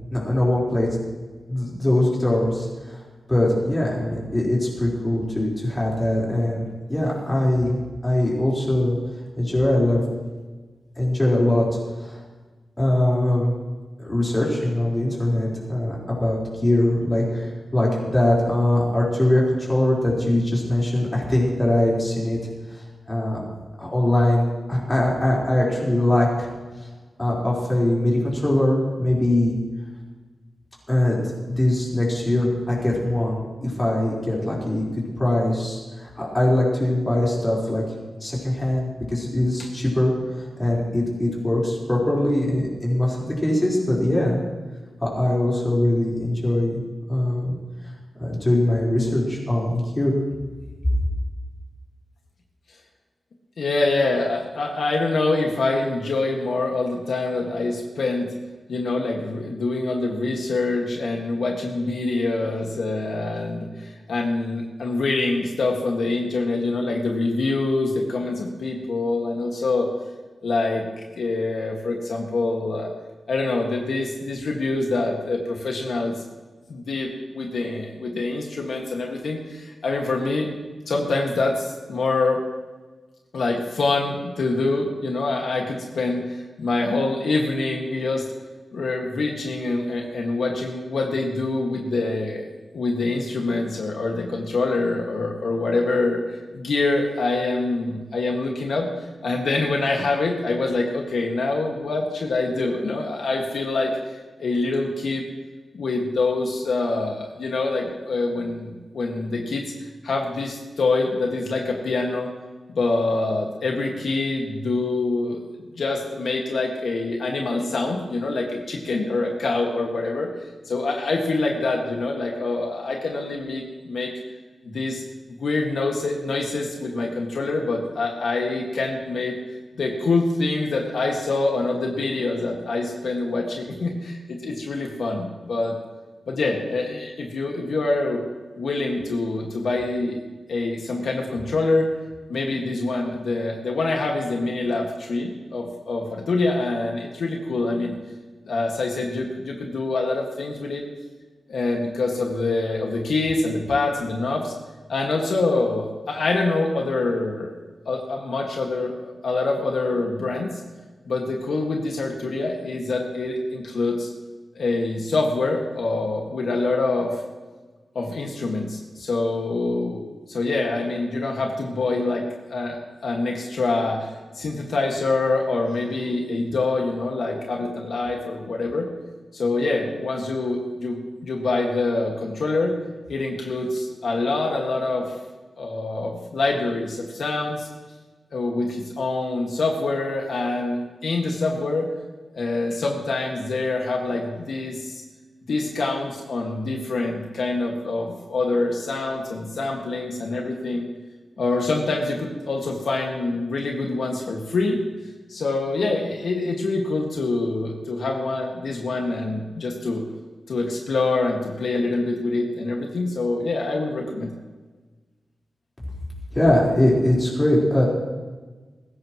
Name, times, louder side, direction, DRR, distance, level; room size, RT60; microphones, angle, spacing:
voice 1, 0.1-0.9 1.5-3.0 3.3-9.0 9.4-10.0 11.0-11.7 12.0-12.2 12.8-13.5 14.0-22.4 23.1-23.4 23.8-26.5 27.2-29.5 30.9-34.9 35.2-37.8 38.2-40.1 40.6-44.4 45.0-46.8 47.1-47.6 48.2-50.2 216.3-217.9, left 1 dB, 15° left, -5 dB, 4.5 m, -22 dB
voice 2, 53.6-58.3 58.7-69.9 70.4-70.9 71.2-72.9 73.3-76.2 76.7-80.5 80.9-82.4 83.3-88.2 88.7-92.4 92.7-98.9 99.2-105.2 105.7-109.7 110.0-112.3 112.7-115.4 115.8-124.1 124.7-125.0 125.4-129.4 129.8-135.8 136.3-138.2 138.6-140.2 140.5-141.9 142.3-148.0 148.4-150.8 151.5-154.5 154.9-157.5 157.9-160.5 161.1-164.1 164.6-167.2 168.0-172.2 172.5-174.1 174.3-178.9 179.3-182.7 183.1-185.1 185.6-187.7 188.3-191.9 192.3-195.0 195.5-200.9 201.4-204.8 205.3-210.0 210.5-214.3, left 3 dB, 70° left, 0 dB, 1.9 m, -25 dB
20.5 x 16.5 x 3.1 m, 1.3 s
wide cardioid pair, 170°, 0 cm